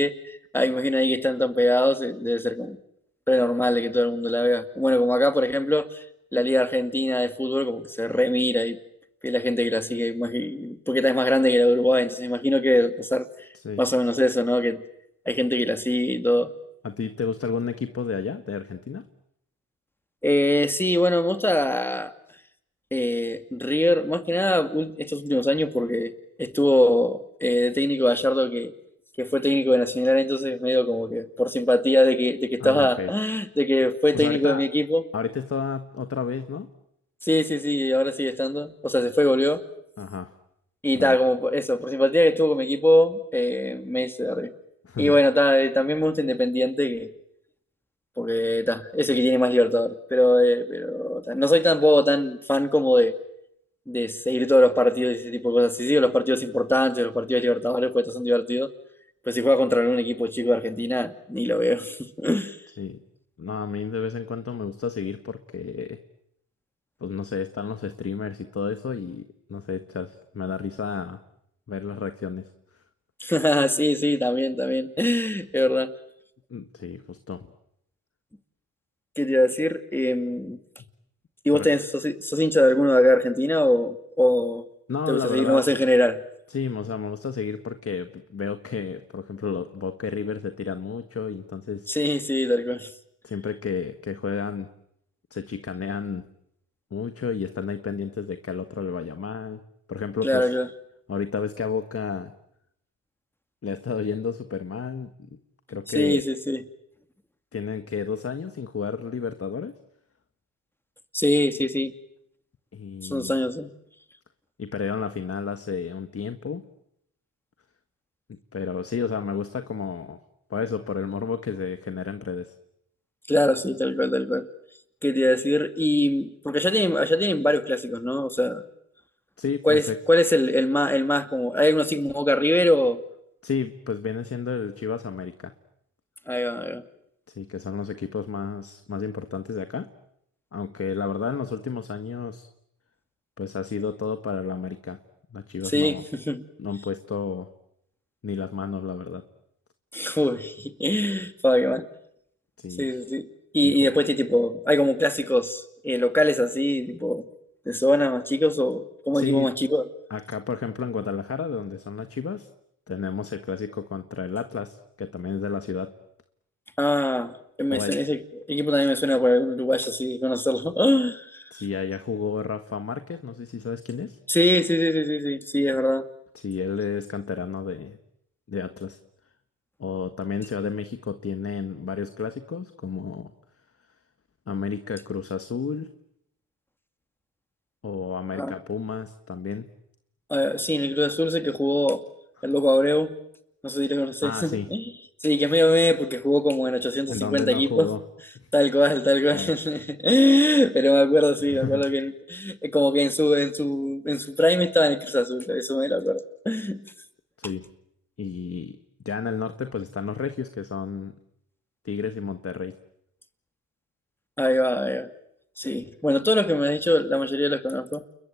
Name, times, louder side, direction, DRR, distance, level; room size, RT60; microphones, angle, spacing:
voice 1, 0.0-2.8 3.3-6.0 6.3-8.8 9.2-13.3 13.8-14.8 15.3-16.5 20.2-22.1 22.9-26.1 26.4-28.7 29.2-35.0 37.2-39.6 40.8-44.5 45.0-47.1 48.2-53.1 53.9-58.7 59.3-62.6 73.2-75.9 79.2-80.6 81.4-84.7 85.1-86.2 91.9-92.9 100.2-100.7 105.9-106.6 111.1-111.9 113.0-113.7 123.3-124.5 125.0-128.6 129.6-133.0 136.3-136.8 145.7-146.4 149.9-151.8 152.8-153.3 153.5-157.3 157.7-159.8 166.8-167.3 167.6-168.2 168.5-171.6 174.3-176.1 188.3-188.5 190.3-192.0 192.4-193.1 193.6-194.8 195.2-197.9 198.5-206.8 214.4-215.1 215.6-218.0, left 1 dB, 5° left, 10 dB, 2.3 m, -22 dB
voice 2, 16.8-19.1 25.3-25.5 32.6-33.1 34.1-34.6 35.1-36.7 40.0-40.3 40.9-41.2 44.8-45.1 57.3-57.4 62.8-63.0 63.4-66.0 67.0-71.2 71.7-72.5 76.5-77.5 81.5-81.7 84.9-85.6 86.5-91.9 93.2-94.7 95.3-96.2 96.9-99.6 99.9-100.5 101.1-102.3 103.6-105.1 105.7-106.2 107.5-109.7 112.7-113.3 114.6-116.6 118.3-120.2 120.5-122.5 129.4-130.0 133.4-135.5 137.4-139.9 140.5-142.5 143.4-145.0 145.3-146.0 146.6-147.5 148.2-149.2 152.6-153.0 153.6-153.9 159.1-159.5 160.1-162.5 162.9-165.9 167.7-168.0 171.5-174.2 176.4-178.0 178.5-179.0 179.8-183.3 184.5-185.9 187.8-189.7 192.4-192.5 194.2-194.7 197.1-198.0 198.3-198.5 199.3-199.5 201.5-201.8 207.4-207.7 208.2-208.8 209.0-211.1 211.8-212.7, left 6 dB, 45° left, 10 dB, 1.6 m, -31 dB
29.5 x 22.0 x 9.2 m, 0.76 s
cardioid pair, 70°, 33 cm